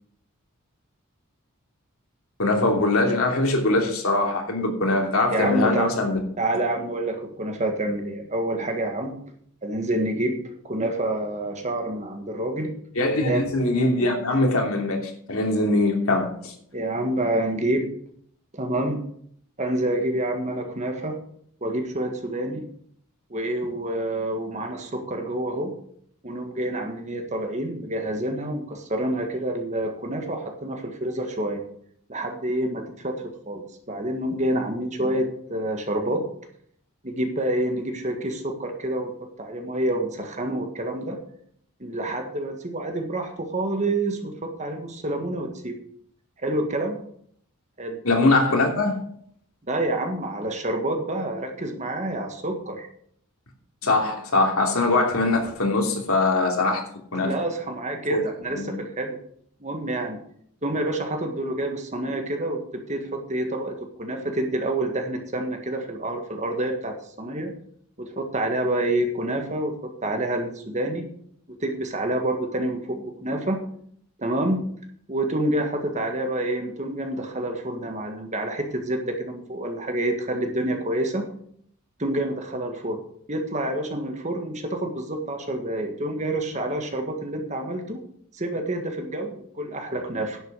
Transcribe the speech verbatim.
كنافه وجلاش، انا ما بحبش الجلاش الصراحه، احب الكنافه. تعرف يا تعملها عم انت مثلا بال... تعالى يا عم أقول لك الكنافة هتعمل إيه. أول حاجة يا عم هننزل نجيب كنافة شعر من عند الراجل. يا دي هننزل نجيب دي يا عم، كمل ماشي، هننزل نجيب كمل. يا عم هنجيب، تمام. أنزل أجيب يا عم أنا كنافة، وأجيب شوية سوداني وإيه و- ومعانا السكر جوه أهو. ونقوم جايين عاملين إيه، طالعين مجهزينها ومكسرينها كده الكنافة، وحاطينها في الفريزر شوية لحد إيه ما تتفتفت خالص. بعدين نقوم جايين عاملين شوية آه، شربات. نجيب بقى إيه، نجيب شوية كيس سكر كده ونحط عليه مية ونسخنه والكلام ده لحد ما تسيبه عادي براحته خالص، وتحط عليه نص ليمونة وتسيبه. حلو الكلام. حلو. ليمون على الكنافه؟ لا يا عم على الشربات بقى، ركز معايا على السكر. صح صح، اصل انا جوعت منك في النص فسرحت في لا الكنافه. اصحى معايا كده، احنا لسه في الحلو. المهم يعني تقوم يا باشا حاطط دول جايب الصينية كده، وتبتدي تحط ايه طبقة الكنافة، تدي الأول دهنة سمنة كده في الأرض في الأرضية بتاعت الصينية، وتحط عليها بقى ايه كنافة، وتحط عليها السوداني، وتكبس عليها برضو تاني من فوق بكنافة. تمام. وتقوم جاي حاطط عليها بقى ايه، تقوم جاي مدخلها الفرن يا معلم على حتة زبدة كده من فوق ولا حاجة ايه تخلي الدنيا كويسة. تقوم جاي مدخلها الفرن، يطلع يا باشا من الفرن مش هتاخد بالظبط عشر دقايق، تقوم جاي رش عليها الشربات اللي انت عملته، سيبها تهدى في الجو، وكل احلى كنافه.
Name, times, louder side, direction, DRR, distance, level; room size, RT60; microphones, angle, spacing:
voice 1, 2.4-6.2 13.0-16.5 48.0-49.0 53.8-56.8 57.1-57.3 58.1-58.2 58.5-58.7, left 2 dB, 75° left, 1 dB, 2.9 m, -22 dB
voice 2, 5.3-5.9 6.4-9.2 9.6-12.8 13.2-13.4 16.7-17.9 18.5-19.0 19.6-21.2 21.6-22.6 23.3-25.7 26.2-31.6 32.1-36.3 37.0-39.1 39.4-41.2 41.8-45.8 46.4-47.0 47.8-48.0 49.7-52.9 57.2-59.2 59.6-60.2 60.6-67.5 68.0-69.7 70.0-71.0 71.6-73.6 74.2-74.6 75.1-81.2 82.0-83.0 83.3-88.0 88.3-90.4, right 1 dB, 30° right, 4 dB, 1.7 m, -28 dB
10.5 x 8.1 x 6.3 m, 0.65 s
head